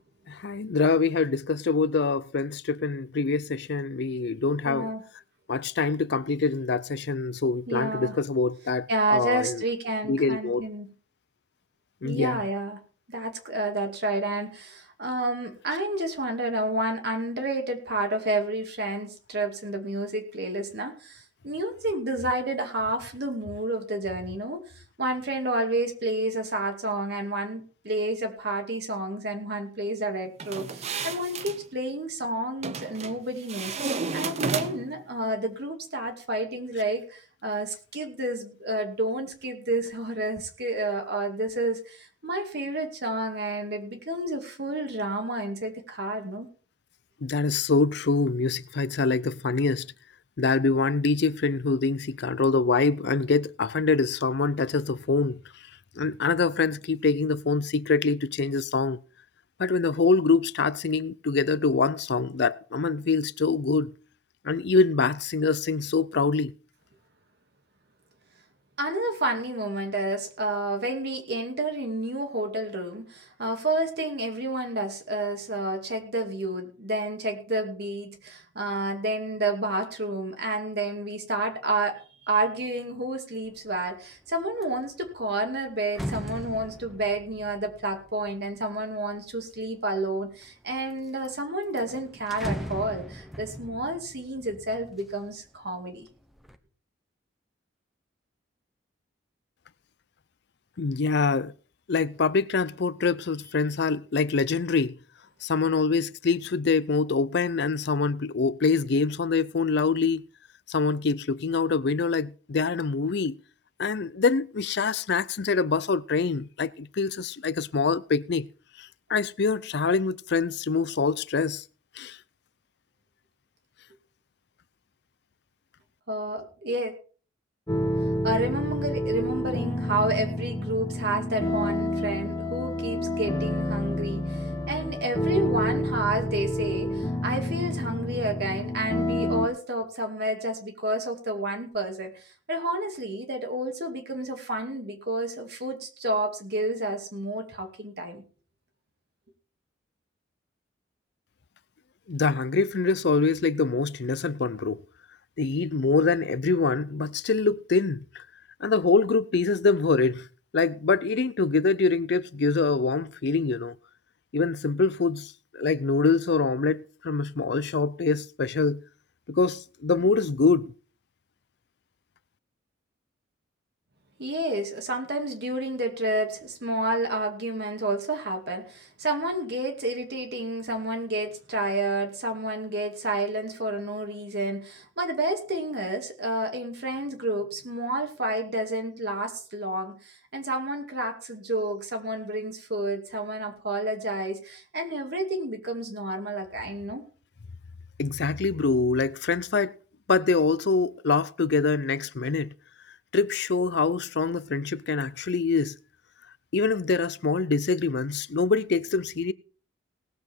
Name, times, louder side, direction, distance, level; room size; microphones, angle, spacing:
voice 1, 0.3-4.9 5.5-9.6 10.1-10.6 12.0-12.4 47.2-49.9 50.4-55.4 56.0-59.0 59.6-63.9 64.4-66.5 100.8-101.5 101.9-105.0 105.4-110.2 110.7-113.4 113.8-118.5 118.8-121.6 122.0-122.2 152.1-154.8 155.4-158.2 158.6-160.3 160.5-163.8 164.3-168.8 169.3-170.7 198.0-199.8 200.1-202.5 203.1-205.7 206.5-209.3, left 4 dB, 60° left, 0.5 m, -25 dB
voice 2, 4.7-5.0 7.7-8.1 8.9-10.9 12.0-12.8 13.1-24.6 25.0-33.8 34.1-46.5 68.8-96.1 126.1-126.9 128.2-148.2 174.2-197.0, right 1 dB, 60° right, 2.5 m, -30 dB
sound 1, 30.4-31.6 32.6-33.1 33.5-35.0, right 4 dB, 35° right, 0.6 m, -31 dB
sound 2, 83.5-83.9 84.3-89.6 90.2-90.9 91.2-91.3 91.6-95.5 95.9-96.6, equal, ahead, 0.8 m, -39 dB
sound 3, 127.7-139.5, left 1 dB, 20° left, 1.2 m, -29 dB
18.5 x 7.6 x 4.4 m
head